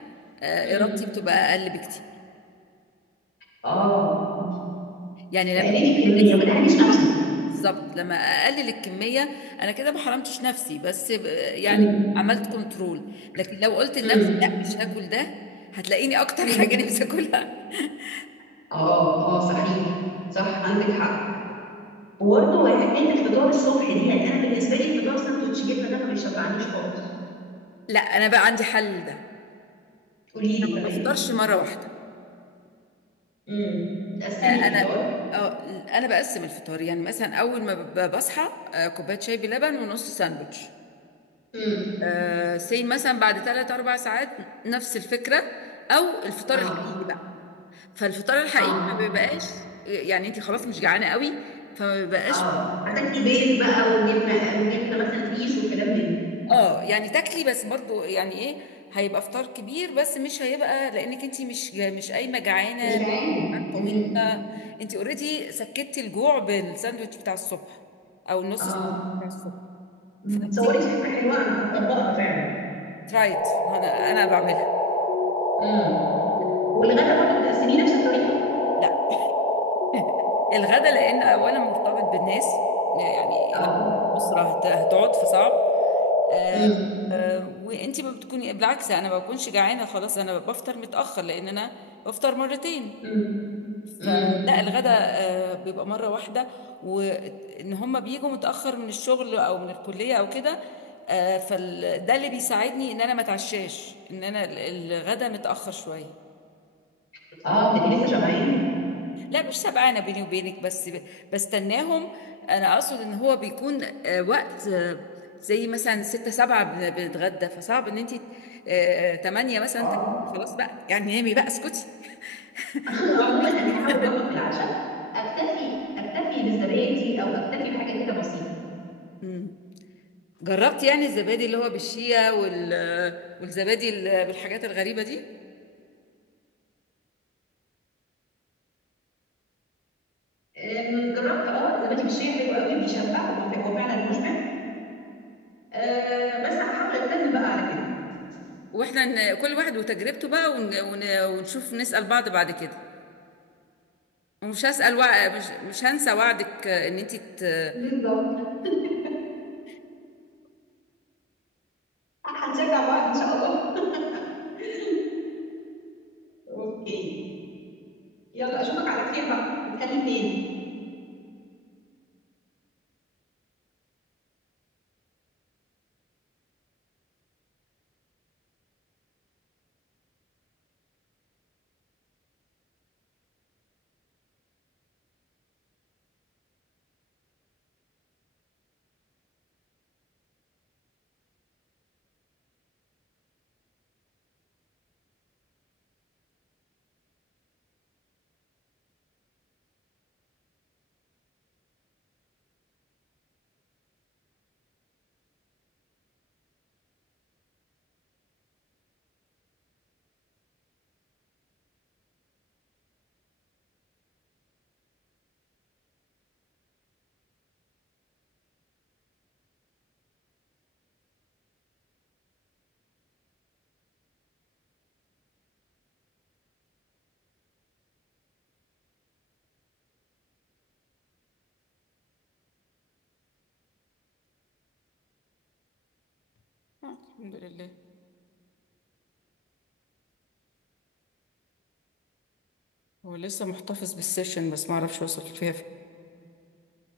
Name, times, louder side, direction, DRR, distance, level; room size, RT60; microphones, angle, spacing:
voice 1, 0.4-2.0 5.3-5.7 6.1-6.2 7.5-11.8 12.2-14.5 14.8-15.3 15.7-18.3 27.9-29.2 30.8-31.8 34.4-34.9 35.3-40.7 42.0-44.3 44.6-45.5 45.9-47.2 48.0-49.6 49.9-51.4 51.8-52.4 52.9-53.1 56.5-58.6 58.9-63.0 63.7-67.8 68.3-68.7 69.2-69.3 73.1-74.7 78.8-79.3 79.9-80.1 80.5-82.5 82.9-83.7 84.1-85.6 86.3-86.7 87.1-91.7 92.1-93.0 94.0-96.5 96.8-100.6 101.1-106.1 109.3-112.1 112.5-115.0 115.5-118.2 118.5-119.9 120.3-124.1 129.2-129.5 130.4-135.3 148.7-152.7 154.4-157.8 236.8-237.7 243.0-245.6, left 6 dB, 65° left, 15 dB, 0.4 m, -25 dB
voice 2, 3.6-4.5 5.6-7.0 11.7-12.0 14.0-14.3 16.4-16.6 18.7-20.0 20.3-21.2 22.2-26.9 30.3-31.0 33.5-33.8 34.1-35.0 41.5-41.8 46.5-46.8 48.6-48.8 52.3-56.2 62.8-64.2 68.6-69.0 70.2-72.5 75.6-76.0 76.7-78.3 83.5-83.9 86.5-86.8 93.0-93.3 94.0-94.3 107.4-108.6 119.8-120.2 122.9-124.7 125.1-128.4 140.6-144.3 145.7-147.8 157.7-158.3 158.6-159.1 162.2-164.2 164.6-165.0 166.5-167.1 168.3-169.5 169.8-170.3, equal, 85° left, -3 dB, 3.3 m, -23 dB
sound 1, 73.3-86.4, left 2 dB, 30° left, 0.7 m, -24 dB
13.0 x 11.5 x 4.7 m, 2.4 s
head